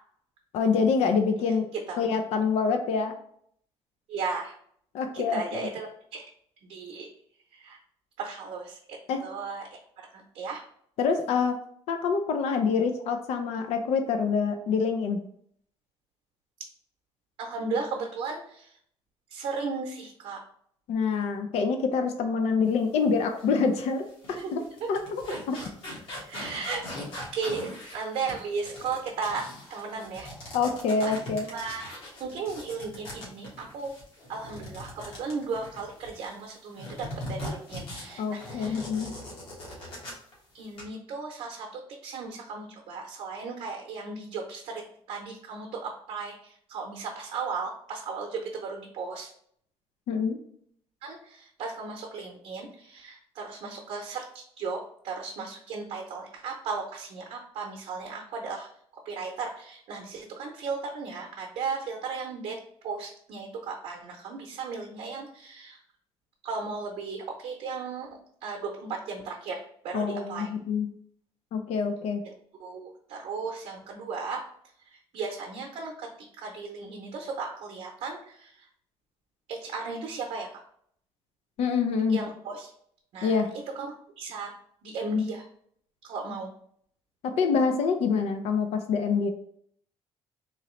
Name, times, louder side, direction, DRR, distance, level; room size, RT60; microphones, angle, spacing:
voice 1, 0.5-1.7 2.0-3.1 4.9-5.7 9.1-9.2 11.0-11.6 11.9-15.2 20.9-24.6 24.9-25.6 30.5-31.5 38.2-39.1 50.1-50.4 69.9-70.9 71.5-72.2 81.6-82.2 83.2-83.5 87.2-89.3, left 5 dB, 80° left, 6 dB, 0.5 m, -26 dB
voice 2, 1.7-2.1 4.1-4.5 5.1-6.2 6.6-7.1 7.5-7.8 8.2-9.7 10.0-10.6 17.4-18.8 19.3-20.4 24.3-24.5 24.8-24.9 26.2-26.9 27.1-30.3 31.0-31.1 31.5-31.8 32.2-33.9 34.3-38.8 40.5-49.3 51.0-58.7 59.0-65.8 66.4-68.1 68.4-70.5 72.2-72.3 72.6-74.4 74.9-78.7 79.5-80.6 82.1-82.7 83.1-84.5 84.8-85.4 86.0-86.5, right 4 dB, 70° right, 0 dB, 0.7 m, -36 dB
sound 1, 23.4-23.5 24.1-36.3 36.8-40.3 40.6-40.8, left 1 dB, 60° left, 1.6 m, -41 dB
3.9 x 2.9 x 3.1 m, 0.65 s
cardioid pair, 165°, 11 cm